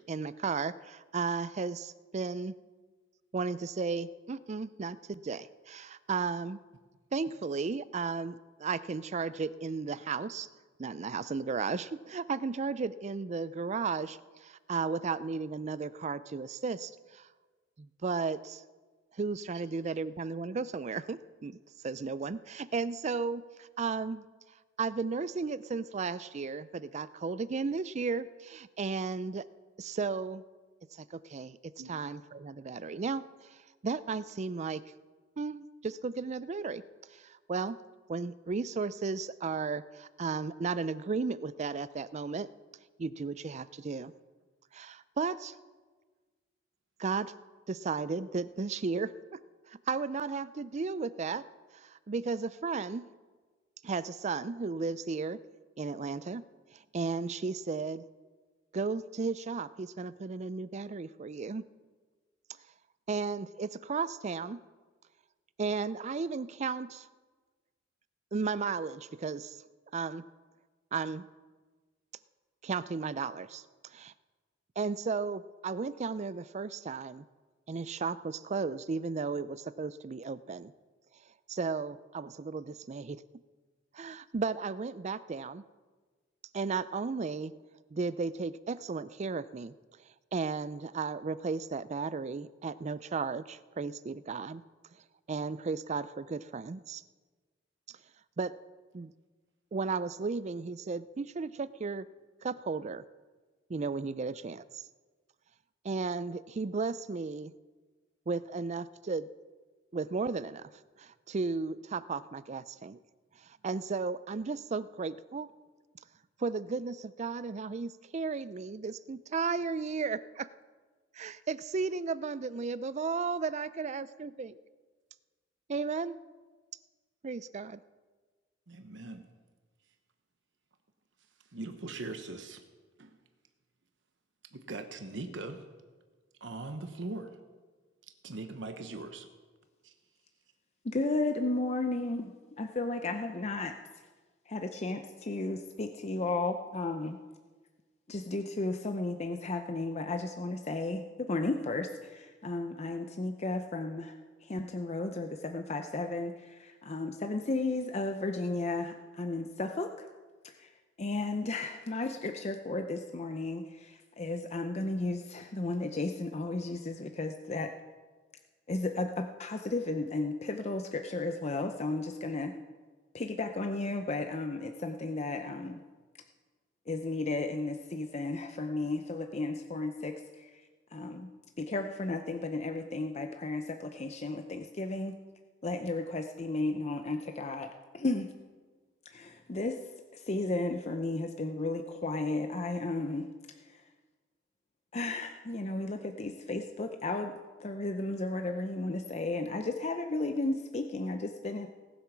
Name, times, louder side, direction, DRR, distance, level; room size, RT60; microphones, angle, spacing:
voice 1, 0.1-2.5 3.3-6.6 7.1-10.5 10.8-17.3 17.8-18.6 19.1-21.6 21.8-24.3 24.8-29.5 29.8-30.4 31.0-31.6 31.9-34.8 35.4-36.8 37.1-37.8 38.1-42.5 43.0-44.1 44.7-45.6 47.0-47.3 47.7-49.1 49.7-51.4 51.7-53.1 53.8-55.4 55.8-56.4 56.7-58.0 58.7-61.6 63.1-64.6 65.6-67.1 68.3-69.6 69.9-70.2 70.9-71.3 72.6-74.1 74.8-77.3 77.7-80.7 81.5-83.2 83.9-85.6 86.5-87.5 87.9-89.7 90.3-94.6 95.3-97.0 97.9-98.0 98.4-98.5 98.9-99.1 99.7-102.1 102.4-103.0 103.7-104.8 105.8-107.5 108.3-109.3 109.9-110.7 111.0-113.0 113.4-115.5 116.4-120.5 121.1-124.6 125.7-126.2 127.2-127.8, right 4 dB, 40° right, 17 dB, 0.4 m, -34 dB
voice 2, 128.7-129.3 131.5-132.6 133.0-133.2 134.5-135.6 136.4-137.4 138.2-139.3 139.8-139.9, right 2 dB, 75° right, 7 dB, 0.9 m, -41 dB
voice 3, 140.8-143.7 144.5-147.2 148.1-160.1 160.4-160.7 161.0-167.7 168.7-172.5 173.1-175.8 176.9-180.5 180.9-181.3 181.6-185.1 185.6-188.3 189.0-189.8 190.1-193.3 193.7-193.8 194.9-197.3 197.6-201.7, left 2 dB, 35° left, 6 dB, 0.6 m, -34 dB
18.0 x 8.4 x 6.0 m, 1.4 s
head